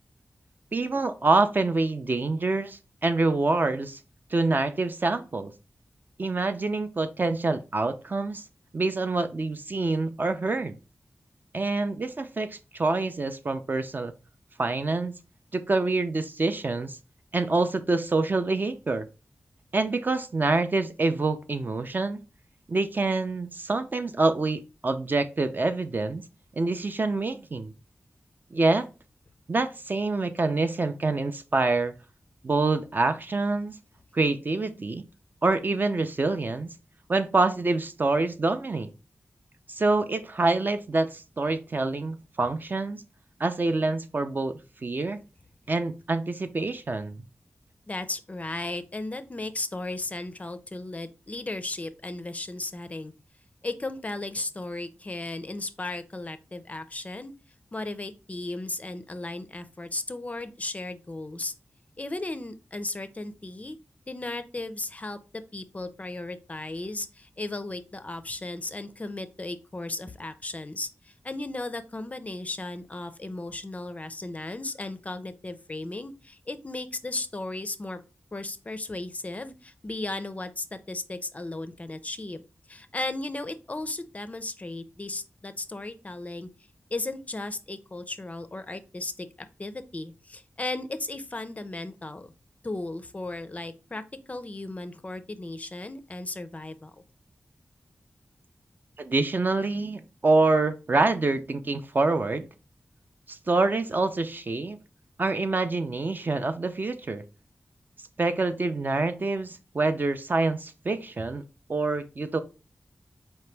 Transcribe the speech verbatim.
People often weigh dangers and rewards to narrative samples, imagining potential outcomes based on what they've seen or heard. And this affects choices from personal finance to career decisions and also to social behavior. And because narratives evoke emotion, they can sometimes outweigh objective evidence in decision making. Yet, that same mechanism can inspire bold actions, creativity, or even resilience when positive stories dominate. So it highlights that storytelling functions as a lens for both fear and anticipation. That's right, and that makes stories central to lead leadership and vision setting. A compelling story can inspire collective action, motivate teams, and align efforts toward shared goals. Even in uncertainty, the narratives help the people prioritize, evaluate the options, and commit to a course of actions. And you know, the combination of emotional resonance and cognitive framing, it makes the stories more pers- persuasive beyond what statistics alone can achieve. And you know, it also demonstrates this that storytelling isn't just a cultural or artistic activity, and it's a fundamental tool for like practical human coordination and survival. Additionally, or rather thinking forward, stories also shape our imagination of the future. Speculative narratives, whether science fiction or utop-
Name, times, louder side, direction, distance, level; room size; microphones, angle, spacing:
voice 1, 0.7-4.0 4.3-5.5 6.2-8.4 8.7-10.8 11.5-14.1 14.6-15.1 15.5-17.0 17.3-19.1 19.7-22.2 22.7-26.2 26.6-27.7 28.5-28.9 29.5-31.9 32.4-33.8 34.1-35.0 35.4-36.7 37.1-38.9 39.7-43.0 43.4-44.5 44.8-45.2 45.7-47.2 99.0-102.4 103.3-104.8 105.2-107.2 108.2-111.4 111.7-112.4, right 3 dB, 40° right, 0.4 m, -26 dB
voice 2, 47.9-53.1 53.6-57.3 57.7-61.5 62.0-63.8 64.1-78.0 78.3-82.4 82.7-86.5 86.9-89.3 89.6-92.3 92.6-94.0 94.3-96.9, left 2 dB, 30° left, 0.4 m, -35 dB
4.3 x 2.9 x 3.3 m
wide cardioid pair, 100°, 5 cm